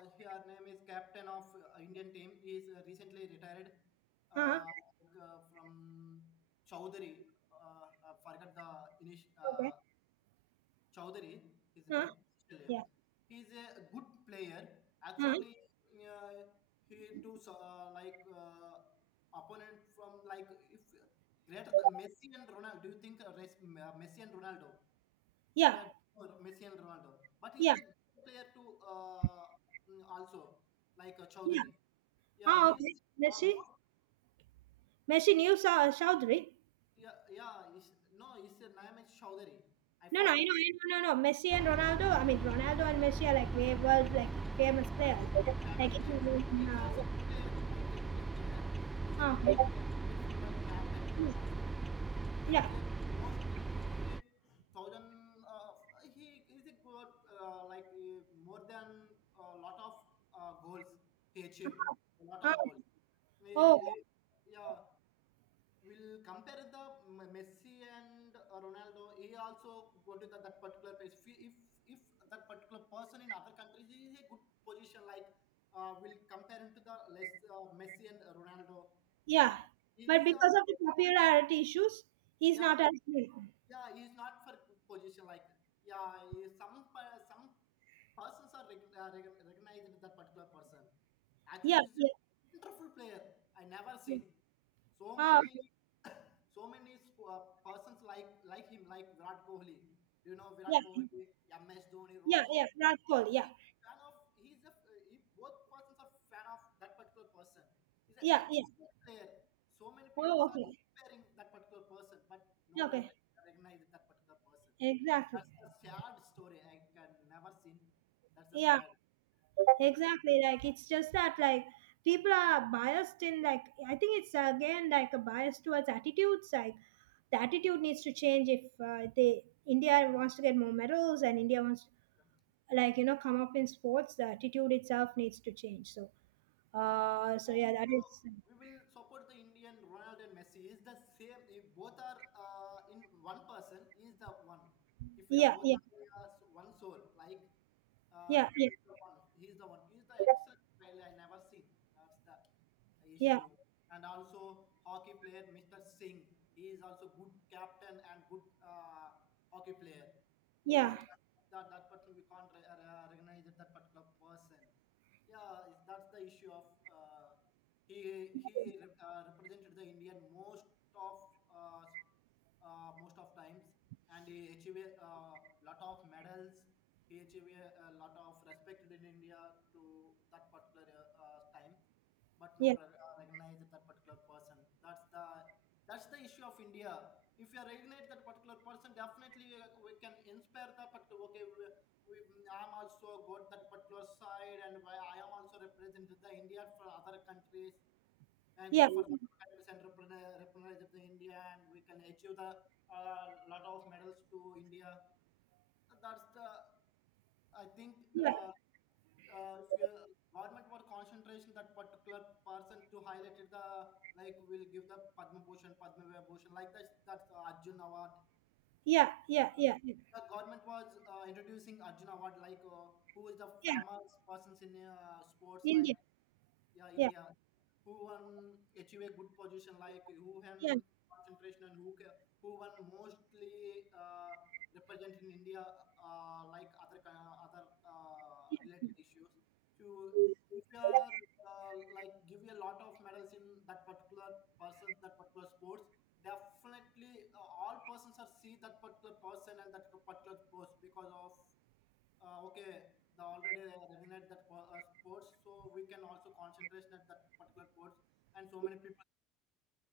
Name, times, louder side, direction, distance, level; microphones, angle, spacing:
voice 1, 0.0-3.8 4.3-9.8 10.9-12.2 12.5-12.9 13.3-16.6 16.9-19.1 19.3-21.1 21.4-24.9 25.7-29.6 29.9-30.7 31.0-31.8 32.4-32.9 33.3-33.8 37.0-39.7 40.0-40.5 44.9-45.3 45.6-46.3 46.6-51.7 52.5-62.8 63.4-64.0 64.3-65.0 65.8-75.4 75.7-79.0 79.4-79.7 80.0-80.8 82.5-82.9 83.7-87.6 88.2-91.0 91.5-92.1 92.5-94.4 95.0-95.7 96.0-102.7 103.3-103.5 103.8-107.7 108.1-109.5 109.8-114.7 115.3-117.9 118.4-118.9 132.2-132.3 137.3-138.2 138.5-144.8 145.2-147.5 148.1-150.6 150.8-152.5 153.0-153.6 153.9-160.2 160.6-161.2 161.5-164.7 165.3-167.5 167.9-172.1 172.6-173.8 174.1-176.8 177.1-181.8 182.4-185.6 185.9-197.8 198.6-205.2 205.9-206.8 207.5-208.6 209.3-218.3 219.5-219.7 220.1-226.0 226.7-227.3 227.9-230.8 231.1-239.4 239.8-240.2 240.5-251.5 252.2-258.0 258.3-259.0, left 10 dB, 45° left, 1.9 m, -54 dB
voice 2, 32.5-32.9 33.2-33.6 35.1-36.5 40.1-44.3 44.6-47.0 49.2-49.7 51.2-51.3 52.5-52.7 62.4-62.7 63.6-63.9 64.7-64.8 79.3-79.6 80.1-82.0 82.4-83.5 91.6-92.1 94.1-94.2 95.2-95.5 100.7-101.1 102.3-103.5 108.2-108.7 110.2-110.7 112.8-113.1 114.8-115.4 118.5-118.8 119.6-121.7 122.1-126.8 127.3-131.8 132.7-136.1 136.7-138.3 145.0-145.8 148.3-148.7 150.2-150.4 153.2-153.5 160.7-161.0 168.6-168.7 182.6-182.8 198.7-199.2 208.1-208.4 218.9-220.0 223.6-223.8 225.6-225.9 227.0-227.1 230.6-230.8 238.8-238.9 240.1-240.3 240.8-241.0 253.4-253.6, right 22 dB, 90° right, 0.4 m, -31 dB
sound 1, 41.5-54.2, right 3 dB, 15° right, 0.5 m, -39 dB
supercardioid pair, 125°, 0 cm